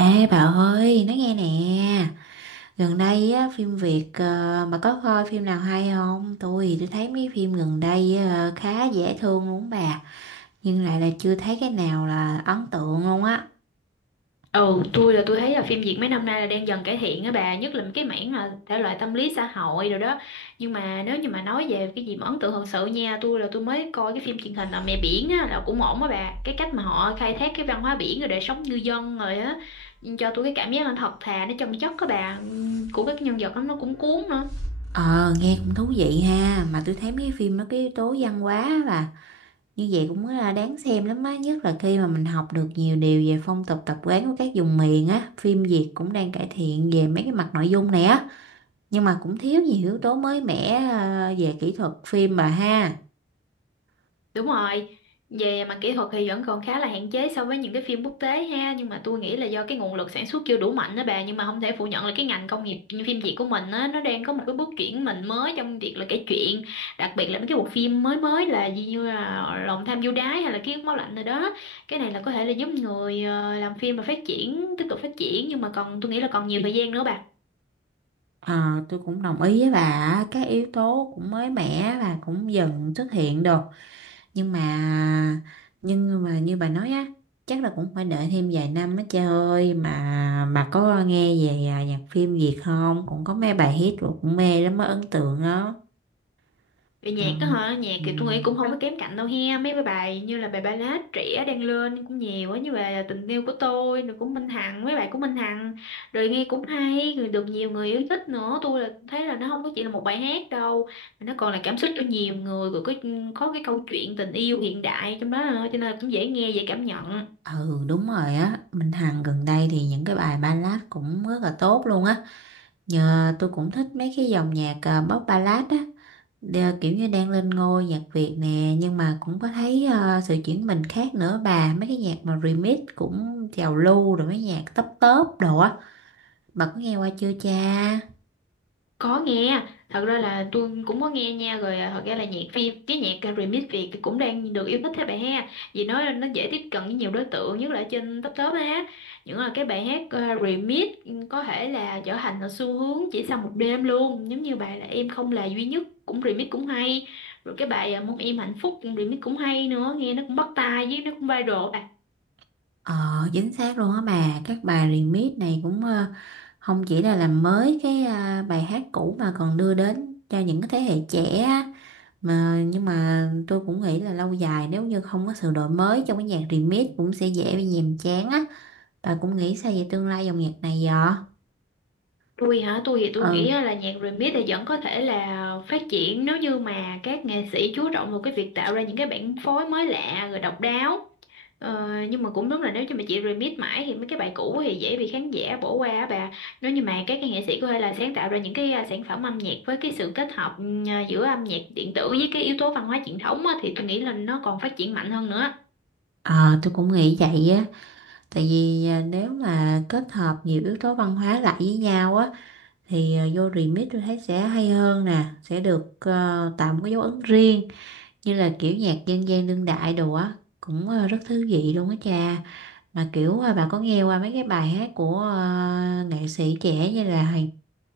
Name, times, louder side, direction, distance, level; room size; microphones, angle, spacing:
voice 1, 0.0-13.4 34.9-39.1 39.8-48.5 48.9-52.9 78.4-87.1 87.5-95.8 97.2-97.6 98.0-98.5 117.5-122.5 122.9-125.8 126.4-135.9 136.5-138.0 162.9-178.7 179.0-181.2 183.2-183.5 206.2-208.0 208.3-212.5 212.9-220.4 220.7-227.5, right 5 dB, 75° right, 0.3 m, -23 dB
voice 2, 14.5-34.5 54.3-54.8 55.3-77.2 97.0-117.2 139.0-155.8 156.1-161.8 182.4-191.0 191.3-205.5, left 5 dB, 85° left, 0.5 m, -26 dB
sound 1, 24.6-28.7 32.0-37.3, equal, 15° left, 1.1 m, -35 dB
5.1 x 2.5 x 2.3 m
head